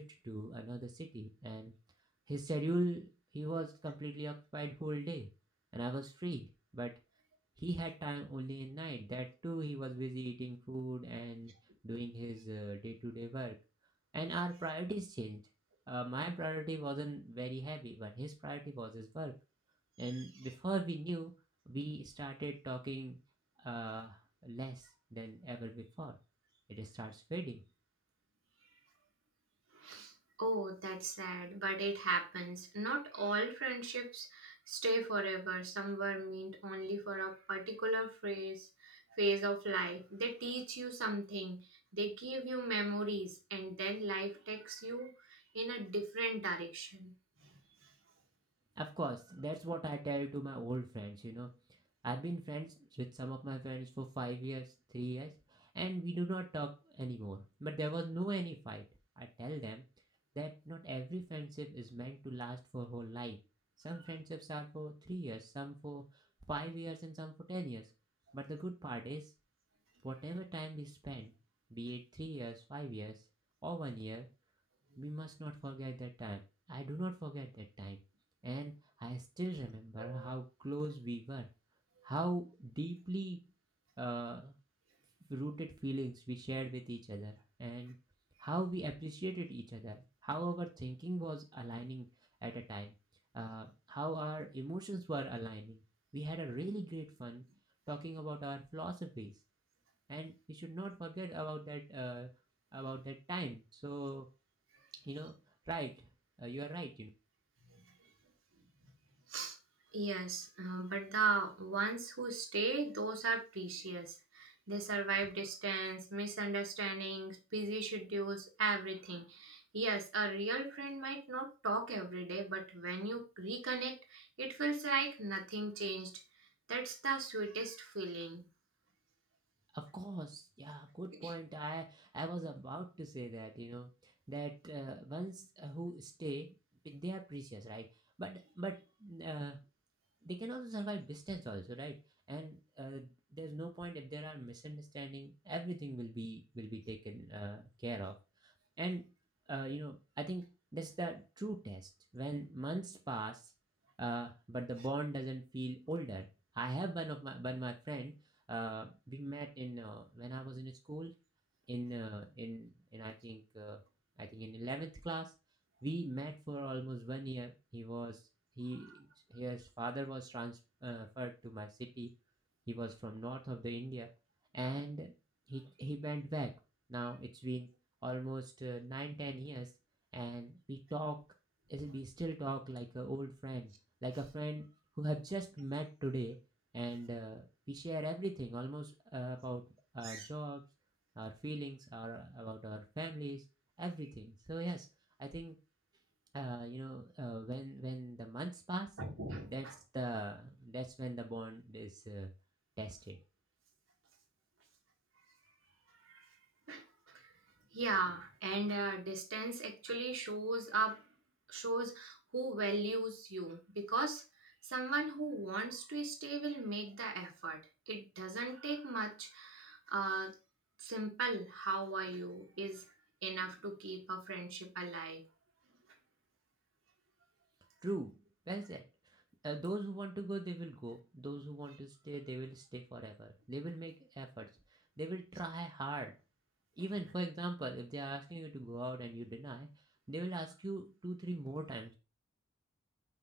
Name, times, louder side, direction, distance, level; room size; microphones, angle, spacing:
voice 1, 0.0-1.7 2.3-5.3 5.7-6.5 6.7-7.0 7.6-11.5 11.8-13.6 14.1-15.4 15.9-19.3 20.0-21.3 21.7-23.2 23.6-26.2 26.7-27.6 48.8-51.5 52.0-58.8 59.2-59.8 60.4-63.4 63.8-66.2 66.5-67.9 68.3-69.3 70.0-71.3 71.7-73.2 73.6-74.3 75.0-76.4 76.7-78.0 78.4-81.5 82.0-83.4 84.0-84.5 85.3-87.3 87.6-88.0 88.4-92.1 92.4-92.9 93.3-95.8 96.1-97.5 97.9-99.3 100.1-102.3 102.7-104.3 105.0-105.4 105.6-106.1 106.4-107.1 129.7-136.5 136.8-137.9 138.2-139.6 140.2-142.0 142.3-148.2 148.4-148.5 148.8-149.1 149.5-153.5 154.0-156.3 156.5-158.1 158.5-161.1 161.7-163.8 164.2-165.3 165.8-168.2 168.6-172.1 172.7-174.1 174.5-175.1 175.5-176.5 176.9-177.7 178.0-179.7 180.1-181.3 181.7-183.7 184.0-186.4 186.7-190.7 191.2-193.4 193.8-194.9 195.2-195.6 196.3-198.9 199.5-199.7 199.9-202.3 202.8-203.2 227.8-228.2 228.5-236.2 236.8-239.8 240.1-242.0, right 2 dB, 20° right, 0.6 m, -41 dB
voice 2, 29.7-30.1 30.4-41.7 41.9-47.1 80.0-80.4 107.7-107.8 109.3-109.6 109.9-126.2 126.7-128.5 131.2-131.3 190.0-190.3 199.0-199.7 206.1-206.2 206.7-207.3 207.7-211.0 211.5-217.6 217.9-220.3 220.8-222.8 223.2-225.2, right 3 dB, 75° right, 1.5 m, -37 dB
5.8 x 4.5 x 3.9 m
head